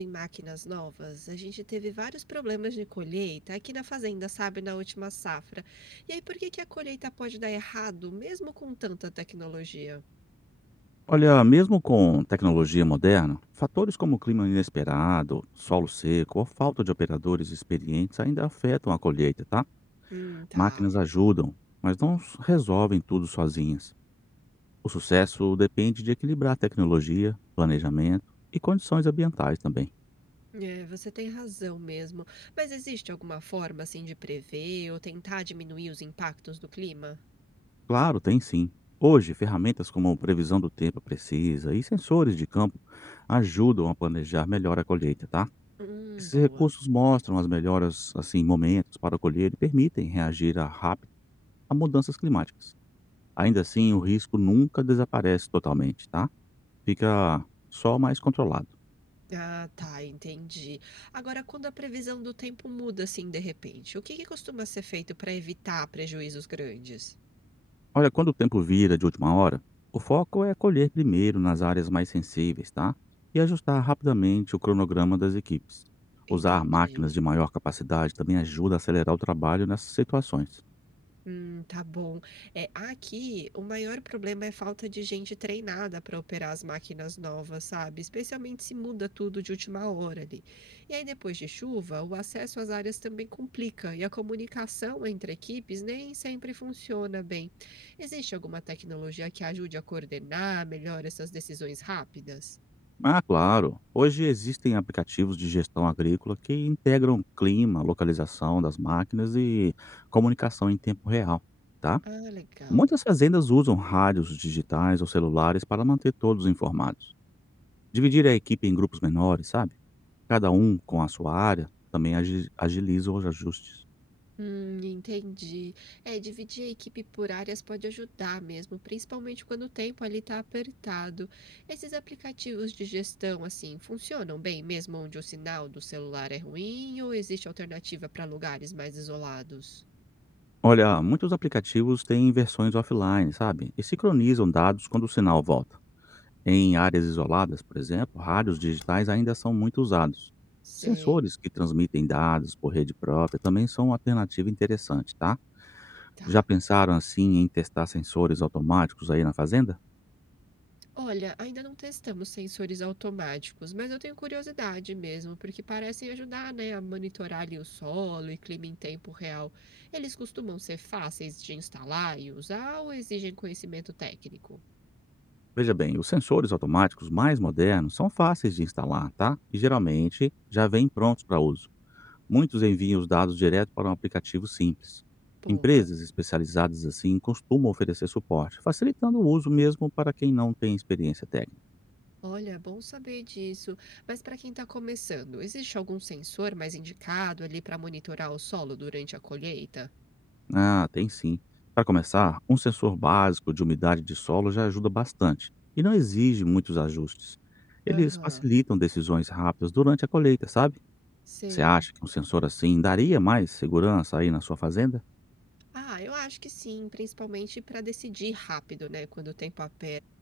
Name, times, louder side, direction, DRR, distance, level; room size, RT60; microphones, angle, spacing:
voice 1, 0.0-10.0 20.1-20.9 30.5-37.2 45.8-46.7 59.3-67.1 76.3-77.1 81.3-102.6 112.1-112.8 124.4-139.8 150.6-151.2 156.2-156.4 161.0-174.6 185.4-185.9 192.2-199.9 207.9-208.4 211.3-211.8 215.7-220.0, right 3 dB, 45° right, 1.9 m, -36 dB
voice 2, 11.1-19.6 20.6-21.5 21.8-23.9 24.8-28.2 28.6-29.9 37.9-38.7 39.0-45.5 46.2-51.0 51.7-52.7 53.4-56.3 56.9-57.4 57.7-58.7 67.9-69.6 69.9-72.9 73.3-75.8 76.3-80.6 103.0-111.4 111.8-112.0 112.7-117.1 117.9-119.7 120.3-121.7 121.9-123.8 140.6-145.6 146.1-146.2 146.5-150.3 150.8-159.8 175.6-181.7 182.0-184.0 184.2-185.0 185.5-191.4 200.5-201.4 201.8-205.5 205.8-207.3 207.9-210.7 211.5-215.0, left 2 dB, 10° left, 0.3 m, -24 dB
sound 1, 144.8-156.4, left 4 dB, 65° left, 7.6 m, -62 dB
Thunder, 147.7-150.2, left 1 dB, 85° left, 7.3 m, -53 dB
open air
head